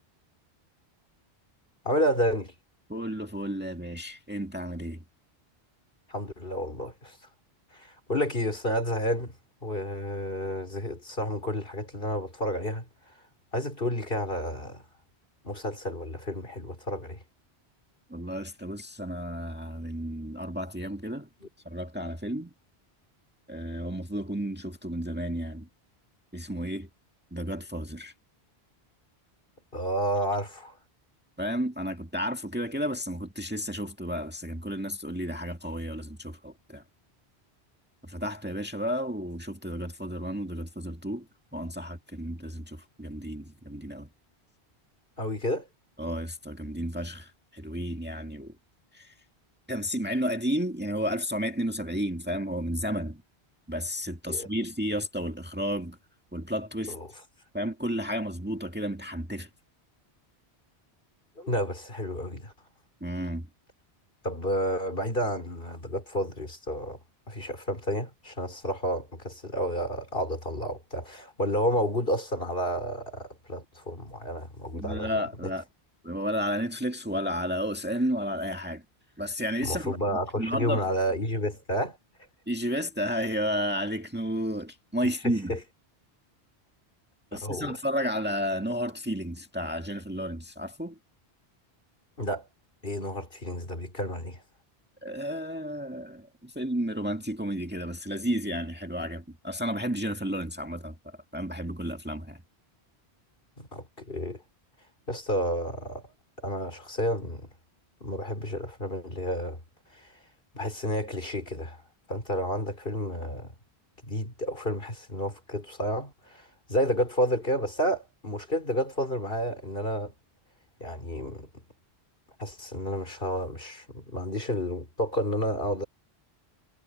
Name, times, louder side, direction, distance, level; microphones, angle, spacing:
voice 1, 1.8-2.5 6.1-7.2 7.7-9.3 9.6-12.9 13.5-14.8 15.4-17.2 21.4-21.5 29.7-30.7 45.2-45.7 54.3-54.5 56.9-57.1 61.4-62.5 64.2-67.0 67.3-75.1 79.6-82.0 85.2-85.6 87.4-87.7 92.2-92.5 92.8-94.4 103.6-104.4 105.1-106.0 106.4-107.5 108.0-109.6 109.9-110.1 110.5-111.8 112.1-113.5 114.0-120.1 120.8-121.5 122.4-125.8, equal, 55° left, 4.1 m, -30 dB
voice 2, 2.9-5.0 18.1-21.3 21.7-22.5 23.5-25.7 26.3-26.9 27.3-28.1 31.4-36.8 38.0-44.1 46.0-48.5 48.9-49.1 49.7-53.2 53.7-56.0 56.3-57.0 57.5-59.5 63.0-63.5 74.7-75.6 76.0-78.8 79.2-79.9 80.4-80.9 82.5-85.6 87.3-91.0 95.0-102.4, equal, 10° right, 1.9 m, -32 dB
omnidirectional pair, 1.1 m